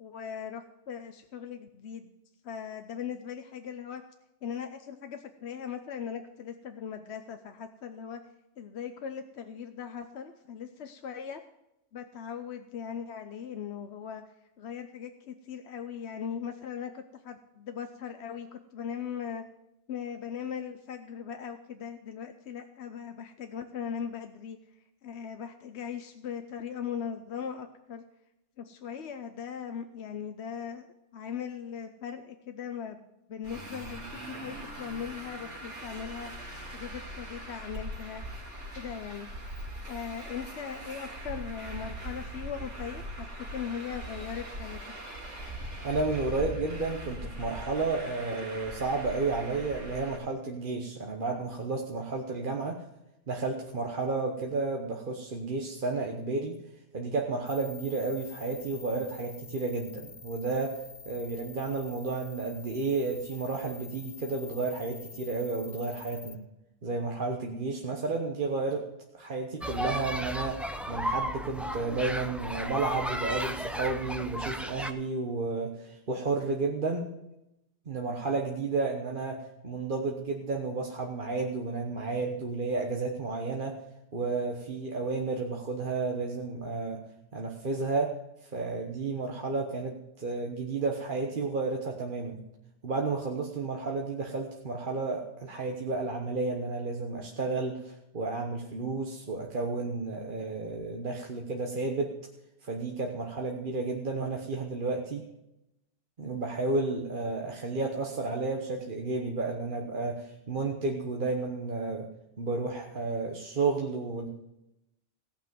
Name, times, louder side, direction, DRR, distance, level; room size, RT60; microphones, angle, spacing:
voice 1, 0.0-2.1 2.4-4.0 4.4-8.2 8.6-11.4 11.9-14.2 14.6-19.4 19.9-24.6 25.0-28.0 28.6-30.9 31.1-36.3 36.7-38.2 38.8-39.3 39.9-44.8, left 7 dB, 65° left, 7 dB, 1.0 m, -39 dB
Traffic noise roadway noise, 33.4-50.2, right 1 dB, 75° right, 3.1 m, -41 dB
voice 2, 45.8-52.8 53.3-56.6 56.9-60.8 61.0-66.4 66.8-68.8 69.1-77.1 77.9-83.8 84.1-87.0 87.3-88.2 88.5-92.4 92.8-102.1 102.6-105.3 106.2-112.1 112.4-114.3, right 3 dB, 45° right, 1 dB, 1.3 m, -32 dB
sound 1, 57.5-66.3, left 5 dB, 30° left, 0.7 m, -48 dB
sound 2, 69.6-74.9, equal, ahead, 0.5 m, -34 dB
17.0 x 5.9 x 7.6 m, 0.89 s
omnidirectional pair, 1.2 m